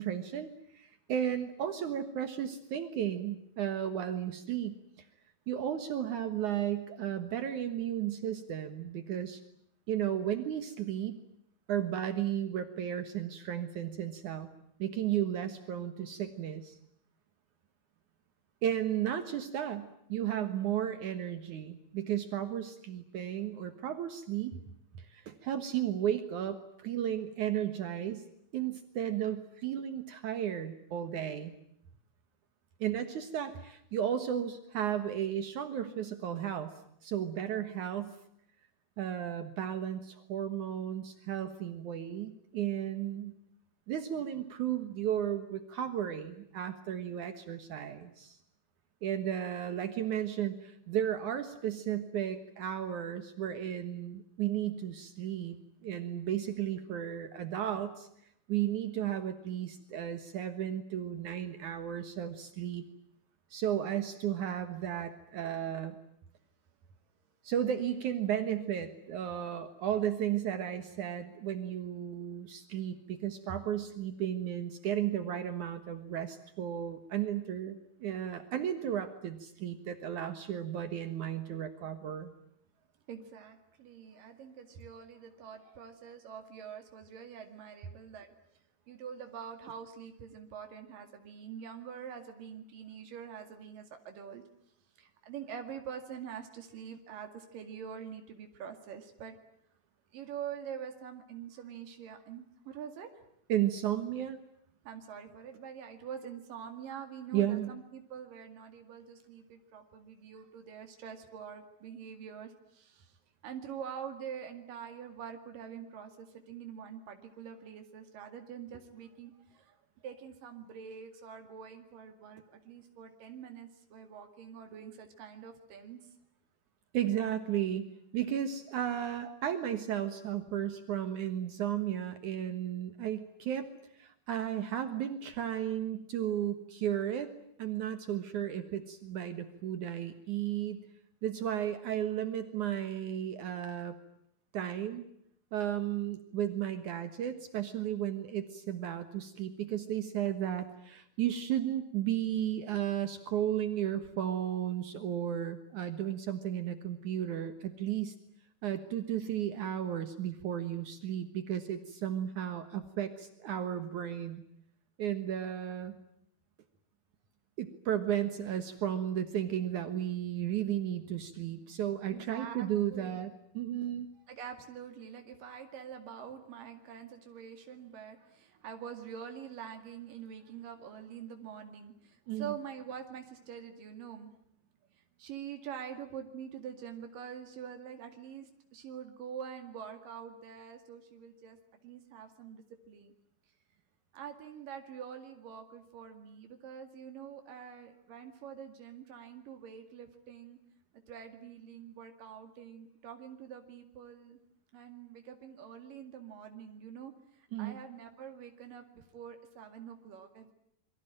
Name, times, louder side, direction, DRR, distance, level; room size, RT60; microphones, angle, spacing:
voice 1, 0.0-4.8 5.5-9.4 9.9-11.2 11.7-14.5 14.8-16.8 18.6-24.5 24.9-28.2 28.5-31.6 32.8-36.7 37.0-38.2 39.0-43.4 43.9-48.4 49.0-55.6 55.8-58.1 58.5-62.8 63.5-66.0 67.4-82.3 103.5-104.4 107.3-107.7 126.9-133.7 134.0-137.3 137.6-140.8 141.2-144.0 144.5-145.1 145.5-158.1 158.6-164.4 165.0-166.0 167.6-174.1 182.3-182.5 207.5-207.8, right 10 dB, 70° right, 9 dB, 2.7 m, -34 dB
voice 2, 83.1-88.4 88.9-94.4 95.0-99.4 100.1-103.2 104.8-113.2 113.4-126.1 172.1-173.2 174.3-184.3 185.0-191.6 191.8-193.1 194.1-200.6 201.1-204.4 204.7-210.5, right 8 dB, 85° right, 6 dB, 3.9 m, -45 dB
27.5 x 23.5 x 8.9 m, 0.71 s
omnidirectional pair, 3.8 m